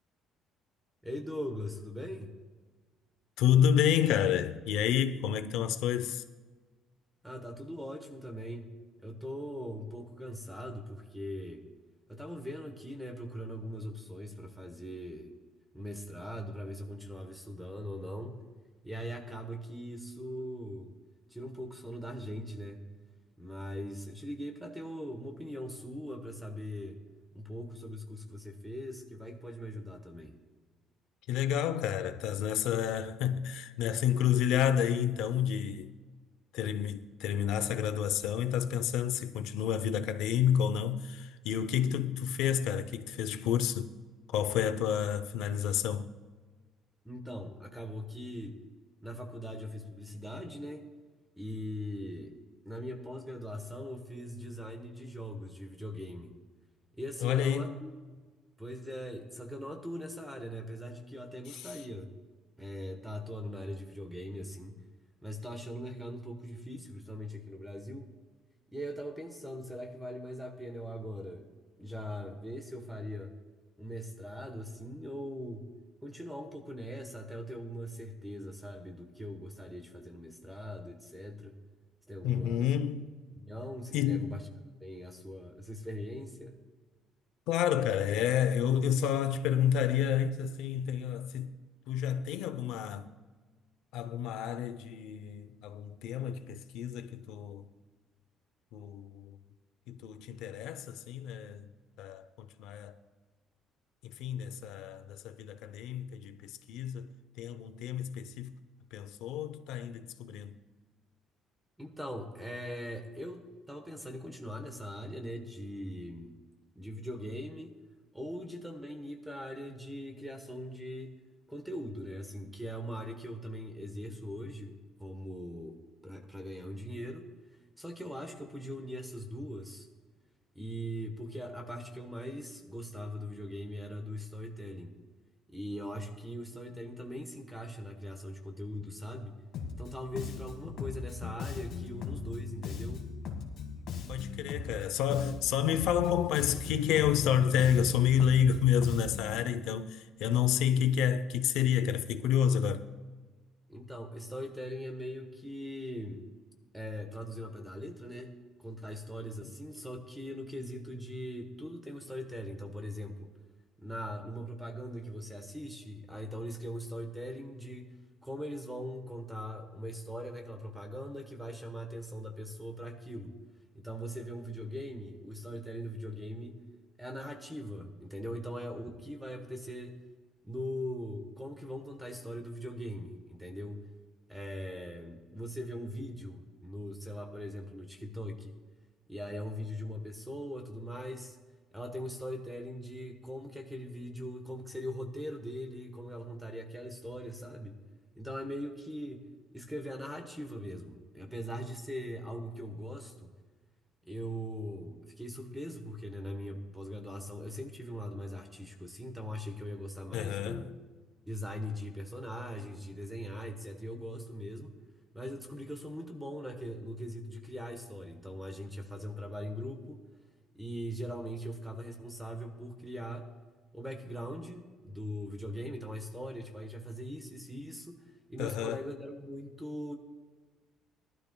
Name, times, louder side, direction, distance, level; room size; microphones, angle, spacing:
voice 1, 1.0-2.3 7.2-8.8 9.0-11.6 12.1-15.3 15.7-18.4 18.8-20.9 21.3-22.8 23.4-27.0 27.3-30.4 47.0-48.6 49.0-50.9 51.4-52.3 52.6-56.3 56.9-57.9 58.6-62.1 62.6-64.8 65.2-68.1 68.7-71.5 71.8-73.3 73.8-75.7 76.0-81.6 82.1-82.7 83.3-84.5 84.8-86.5 111.8-116.4 116.7-117.7 118.1-121.1 121.5-125.8 126.0-127.3 127.8-129.9 130.5-134.9 135.5-139.4 139.8-143.1 153.7-156.2 156.7-163.3 163.8-167.9 168.2-173.4 173.7-176.6 177.0-180.0 180.4-183.8 184.3-188.5 189.1-191.4 191.7-197.8 198.1-199.2 199.5-203.3 204.0-210.7 211.3-214.7 215.1-220.0 220.5-223.3 223.7-229.9, equal, 5° right, 1.1 m, -41 dB
voice 2, 3.4-6.2 31.3-35.9 36.5-43.9 44.3-46.1 57.2-57.7 61.5-61.7 82.2-83.1 83.9-84.4 87.5-91.6 91.9-93.1 93.9-97.7 98.7-99.4 99.9-101.7 102.0-102.9 104.0-107.1 107.4-108.6 108.9-110.5 144.1-152.8 210.1-210.7 228.4-228.8, left 9 dB, 80° left, 0.6 m, -29 dB
Bass guitar, 139.5-139.9 140.1-144.8 145.1-149.4, left 5 dB, 60° left, 1.7 m, -39 dB
19.0 x 12.0 x 2.3 m
cardioid pair, 170°, 0 cm